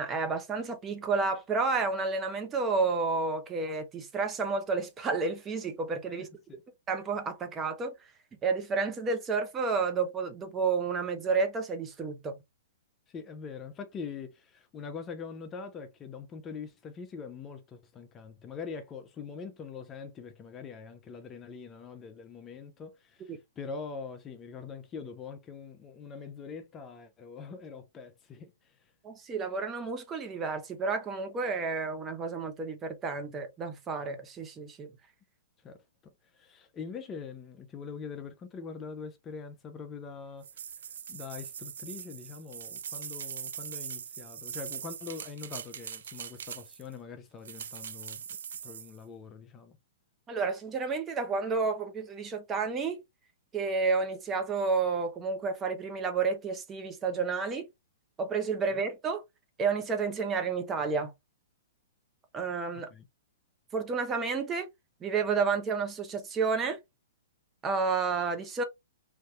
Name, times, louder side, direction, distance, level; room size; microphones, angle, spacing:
voice 1, 0.0-6.3 6.9-7.9 8.4-12.4 23.3-23.4 29.0-34.9 50.3-53.0 53.5-57.7 58.2-59.2 59.6-61.1 62.3-62.9 63.7-64.7 65.0-66.8 67.6-68.6, right 4 dB, 20° right, 0.7 m, -30 dB
voice 2, 6.2-6.6 13.1-28.8 35.6-35.8 36.0-40.5 41.1-48.2 48.6-49.8 58.7-58.8 62.8-63.0, left 5 dB, 20° left, 0.5 m, -43 dB
sound 1, 40.4-46.9 47.4-49.0, right 8 dB, 75° right, 0.4 m, -41 dB
3.4 x 2.6 x 2.3 m
hypercardioid pair, 135°, 0 cm